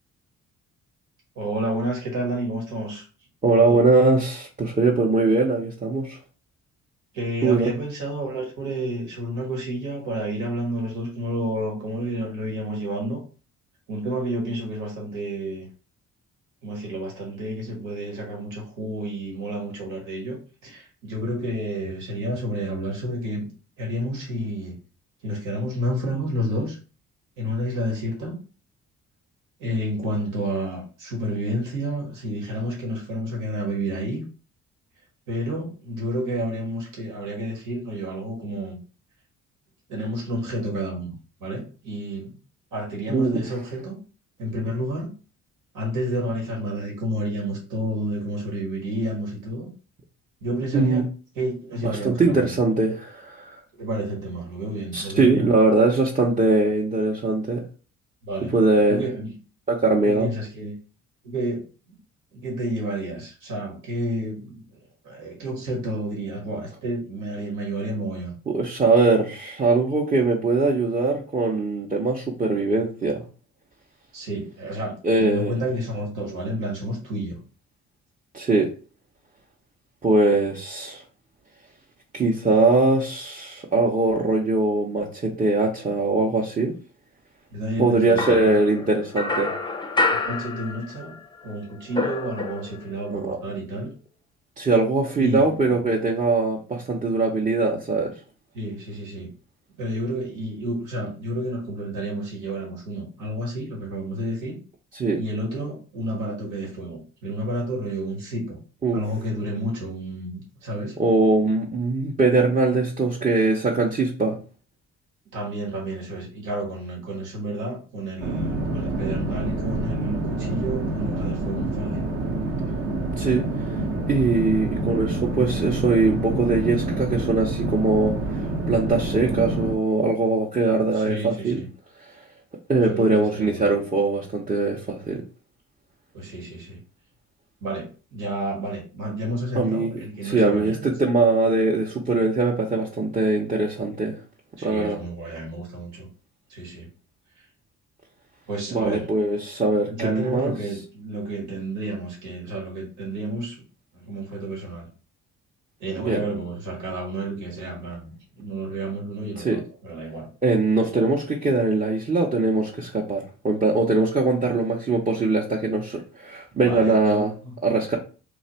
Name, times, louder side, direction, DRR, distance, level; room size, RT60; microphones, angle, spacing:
voice 1, 1.3-3.0 3.5-3.9 7.1-13.2 13.9-15.7 16.6-23.5 23.8-24.8 25.2-26.8 27.4-28.4 29.6-34.2 35.3-38.8 39.9-41.1 41.4-42.4 42.7-44.0 44.4-45.1 45.7-49.7 50.4-51.1 51.3-52.6 53.8-55.5 58.2-58.5 58.9-59.3 60.0-60.8 61.2-62.0 62.3-68.3 74.1-77.4 87.5-88.6 90.1-91.1 91.4-93.9 95.2-95.8 98.5-99.3 99.8-104.6 105.1-108.6 108.9-111.0 115.3-122.1 130.9-131.7 132.8-133.7 136.1-136.8 137.6-140.9 144.6-146.1 146.5-146.9 147.4-147.5 148.5-149.1 149.9-153.6 153.9-154.9 155.8-160.3 166.6-167.5, right 1 dB, 85° right, -1 dB, 1.5 m, -30 dB
voice 2, 3.4-6.2 7.4-7.7 43.1-43.4 50.7-51.0 52.0-53.6 54.9-57.6 58.5-59.0 59.7-60.3 68.5-73.2 75.0-75.6 78.3-78.7 80.0-81.0 82.1-86.8 87.8-89.5 93.1-93.4 94.6-98.1 104.9-105.2 108.8-109.0 111.0-114.4 123.2-123.5 124.1-131.6 132.0-132.2 132.7-135.2 139.5-144.2 144.6-145.0 148.7-150.5 156.0-156.2 159.4-159.6 160.4-167.3 167.6-168.0, right 3 dB, 25° right, -2 dB, 0.7 m, -21 dB
sound 1, 88.2-91.2 91.5-92.9, left 3 dB, 15° left, 0.5 m, -28 dB
sound 2, 118.2-129.7, right 2 dB, 50° right, 0.8 m, -27 dB
3.3 x 2.4 x 4.2 m, 0.37 s
cardioid pair, 90°, 30 cm